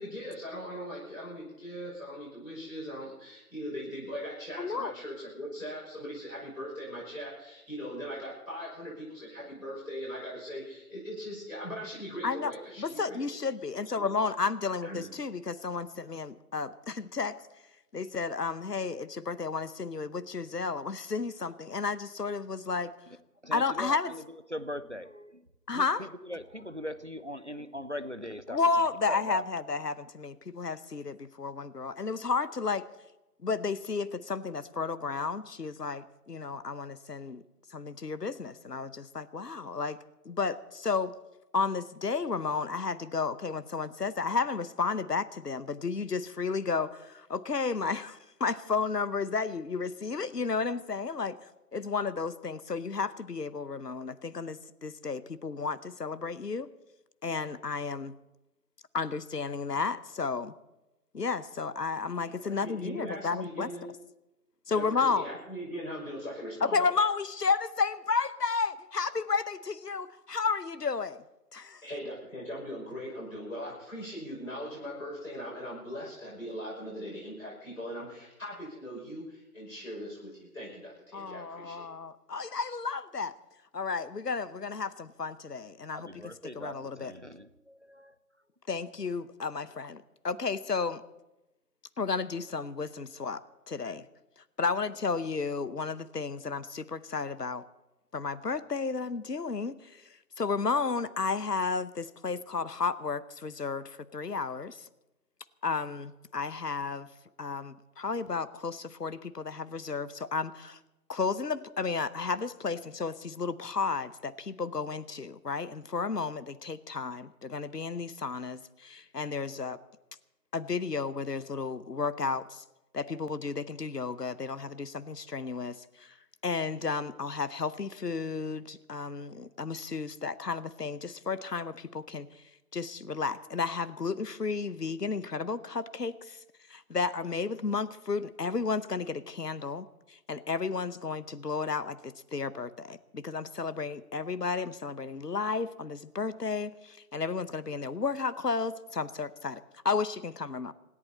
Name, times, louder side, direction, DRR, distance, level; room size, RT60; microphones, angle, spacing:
voice 1, 0.0-13.2 14.0-14.1 14.8-15.1 62.4-63.9 64.7-66.8 71.8-81.9, equal, 55° left, -6 dB, 6.0 m, -40 dB
voice 2, 4.6-4.9 12.2-12.5 12.8-17.4 17.9-22.9 23.5-24.1 25.7-26.1 28.5-32.8 33.4-37.4 37.7-40.0 40.2-41.2 41.5-51.4 51.7-56.7 57.2-58.2 58.9-60.5 61.1-63.7 64.7-65.2 66.6-71.2 71.5-71.8 81.1-83.3 83.7-87.1 88.7-91.0 92.0-94.1 94.6-97.6 98.1-100.0 100.4-104.9 105.6-107.1 107.4-110.8 111.1-119.8 120.5-122.6 122.9-126.2 126.4-132.4 132.7-136.4 136.7-150.7, left 4 dB, 75° left, 15 dB, 0.9 m, -32 dB
voice 3, 23.4-24.2 24.5-25.3 25.7-25.8 26.3-28.6 29.3-29.4 85.9-88.1, left 1 dB, 45° right, 13 dB, 0.7 m, -40 dB
26.5 x 11.0 x 4.3 m, 0.98 s
figure-of-eight pair, 180°, 49 cm